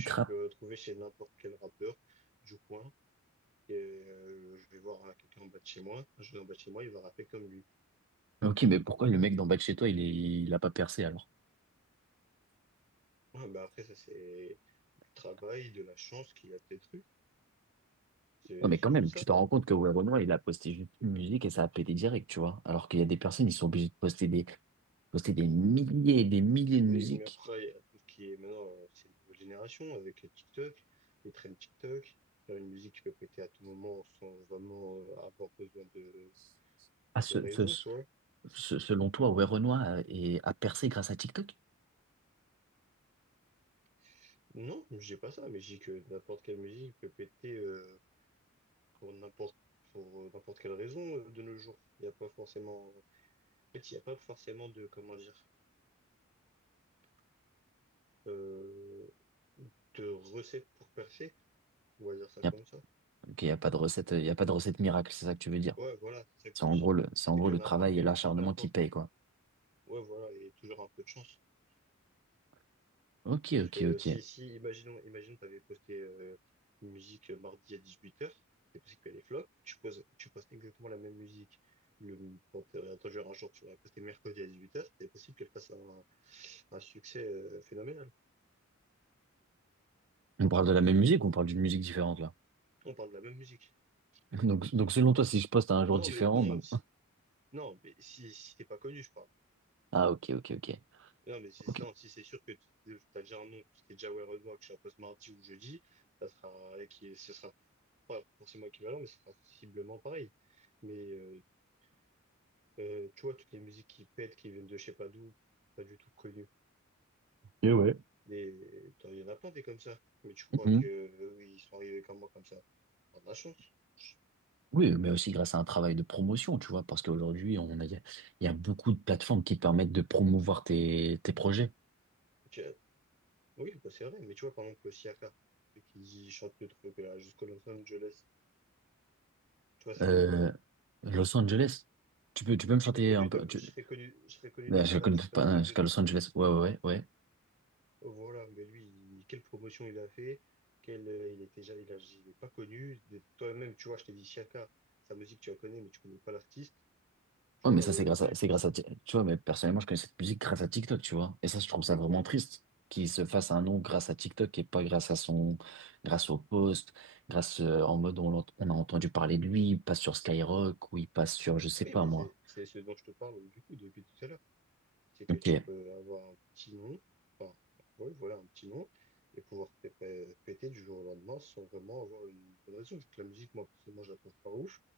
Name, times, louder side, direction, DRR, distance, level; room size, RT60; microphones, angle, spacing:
voice 1, 0.0-2.9 3.7-7.6 13.3-14.6 15.1-17.0 18.4-19.2 26.9-27.8 28.1-30.1 30.5-30.8 31.2-32.1 32.5-36.3 37.3-38.0 44.0-48.0 49.0-49.5 49.9-53.0 53.7-55.4 58.2-59.1 59.6-60.6 61.0-61.3 62.0-62.8 65.8-66.9 67.5-67.7 68.0-68.7 69.9-71.4 73.5-76.4 76.8-78.4 78.8-81.5 82.0-88.1 92.8-93.7 95.9-96.8 97.5-99.3 101.3-102.6 102.8-103.6 103.9-107.5 108.1-110.3 110.6-111.4 112.8-115.3 115.8-116.5 118.3-120.0 120.2-122.6 123.1-123.7 124.0-124.1 132.5-132.8 133.6-135.3 135.9-138.2 139.8-140.4 143.1-145.9 148.0-150.4 150.8-154.7 155.1-156.7 157.7-158.4 161.9-162.3 171.8-174.4 175.1-177.0 177.4-177.6 178.0-179.1 179.3-184.2 184.4-184.8, right 2 dB, 35° right, 3.4 m, -46 dB
voice 2, 8.4-11.2 18.6-24.6 25.1-27.3 37.1-37.8 38.5-41.5 62.4-62.5 63.3-65.8 66.6-69.1 73.3-74.2 90.4-92.3 94.3-96.6 99.9-101.1 101.7-101.8 117.6-118.0 120.6-120.9 124.7-131.7 140.0-140.5 141.0-141.8 142.4-143.6 144.7-147.0 157.6-162.5 162.9-172.2 175.3-175.6, right 5 dB, 60° right, 0.5 m, -30 dB
open air
head